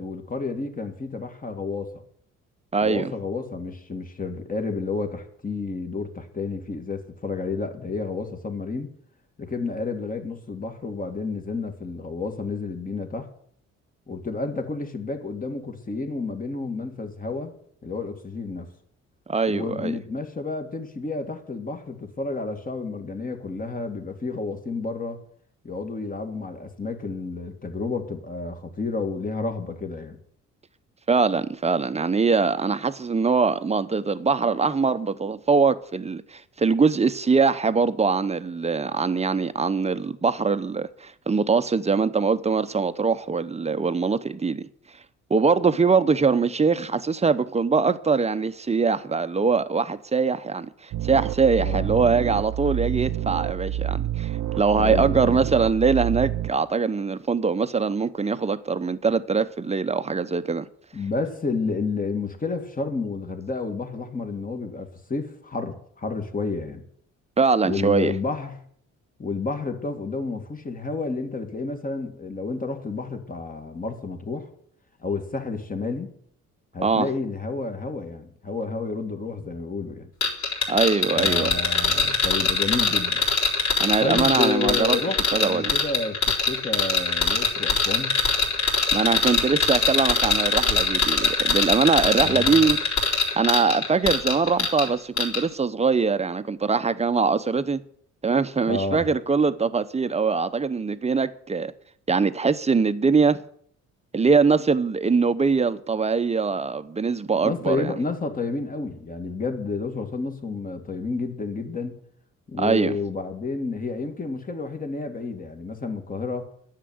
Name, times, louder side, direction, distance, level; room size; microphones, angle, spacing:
voice 1, 0.0-1.9 2.8-8.9 9.4-13.3 14.1-17.5 17.8-18.7 19.5-25.2 25.6-30.2 51.6-51.9 54.7-55.4 60.9-66.8 67.6-68.6 69.2-74.5 75.0-76.1 76.7-80.1 81.2-83.3 84.0-86.2 86.5-88.2 92.2-92.5 98.7-99.1 107.4-112.0 112.5-116.5, left 3 dB, 30° left, 2.2 m, -30 dB
voice 2, 2.7-3.1 19.3-19.9 31.1-44.7 45.3-60.7 67.4-68.1 76.8-77.1 80.7-81.5 83.8-85.0 85.3-85.7 88.9-92.8 93.4-97.8 98.2-101.7 102.1-103.4 104.1-107.9 112.6-113.0, right 4 dB, 20° right, 0.9 m, -22 dB
sound 1, 50.9-56.5, right 12 dB, 70° right, 0.6 m, -28 dB
sound 2, 80.2-94.9 95.2-95.4, left 5 dB, 65° left, 4.1 m, -22 dB
10.0 x 7.5 x 9.5 m
cardioid pair, 90°, 30 cm